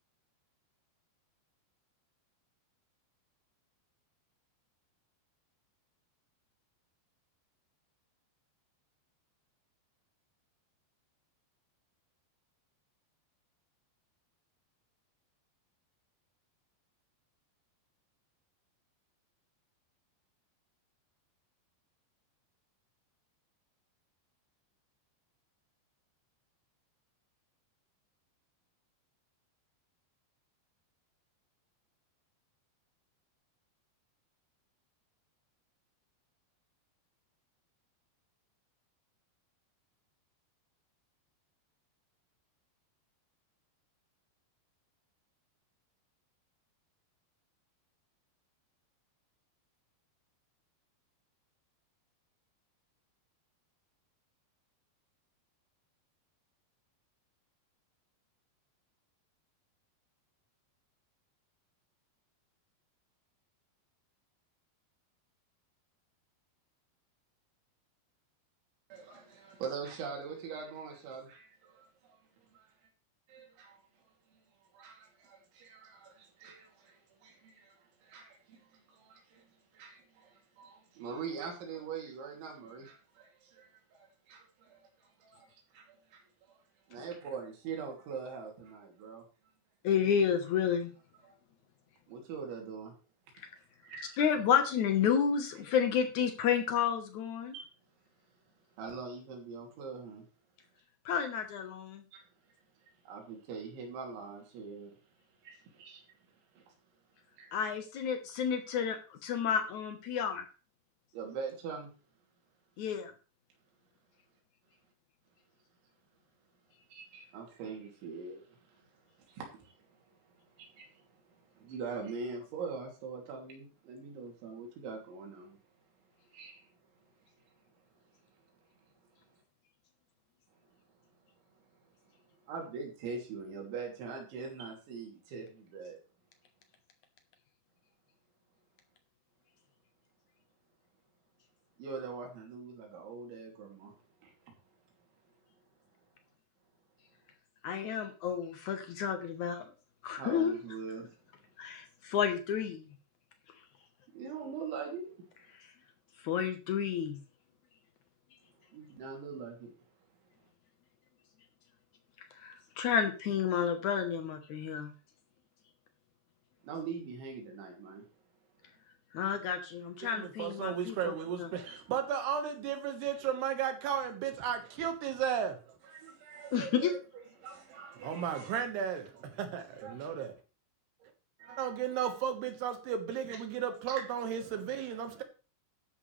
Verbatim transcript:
What up, Shawty? What you got going, Shawty? Marie, answer their ways right now, Marie. Man, that party shit on Clubhouse tonight, bro. It is, really. What you over there doing? Spirit watching the news. I'm finna get these prank calls going. How long you finna be on Clubhouse? Probably not that long. I'll be tell you, hit my line, shit. Alright, send it, send it to the to my um P R. Your back channel? Yeah. I'm saying shit. You got a man for it, I start talking to you. Let me know something. What you got going on? I've been text you in your back channel. I just not see you text me back. You over there watching the news like an old ass grandma. I am old. Fuck you talking about? How old you is? forty-three. You don't look like it. forty-three. You don't look like it. I'm trying to ping my little brother them up in here. Don't leave me hanging tonight, man. No, I got you. I'm trying to ping my we people. We was but the only difference is Tremaine got caught and bitch, I killed his ass. Oh my granddad. I know that. I don't get no fuck, bitch. I'm still blinking. We get up close on his civilians. I'm still.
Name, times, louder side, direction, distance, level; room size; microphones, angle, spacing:
voice 1, 68.9-72.2 72.5-72.7 73.3-73.9 74.7-79.5 79.7-86.6 86.9-89.2 91.2-91.4 92.1-92.9 93.8-94.2 97.5-97.7 98.8-100.3 102.1-102.2 103.1-105.0 105.4-106.0 106.6-106.7 107.4-107.6 111.1-111.9 116.9-118.8 119.2-120.0 120.5-125.6 126.3-126.7 132.5-136.0 141.8-144.0 144.2-144.4 150.2-151.1 154.1-155.1 158.7-159.7 166.6-168.1 171.7-171.8 175.8-178.6 179.8-180.0 181.4-182.1 183.3-183.4 183.9-184.0, right 5 dB, 85° right, 5.2 m, -43 dB
voice 2, 89.8-90.9 94.2-97.5 101.1-102.0 107.5-110.5 112.8-113.1 147.6-149.7 150.0-150.5 151.6-152.8 156.2-157.2 162.3-164.9 169.1-171.5 176.5-176.9, left 8 dB, 75° left, 1.7 m, -31 dB
voice 3, 170.0-175.8 178.0-180.3 181.5-185.2, right 8 dB, 70° right, 3.4 m, -34 dB
12.0 x 10.5 x 3.3 m
omnidirectional pair, 5.2 m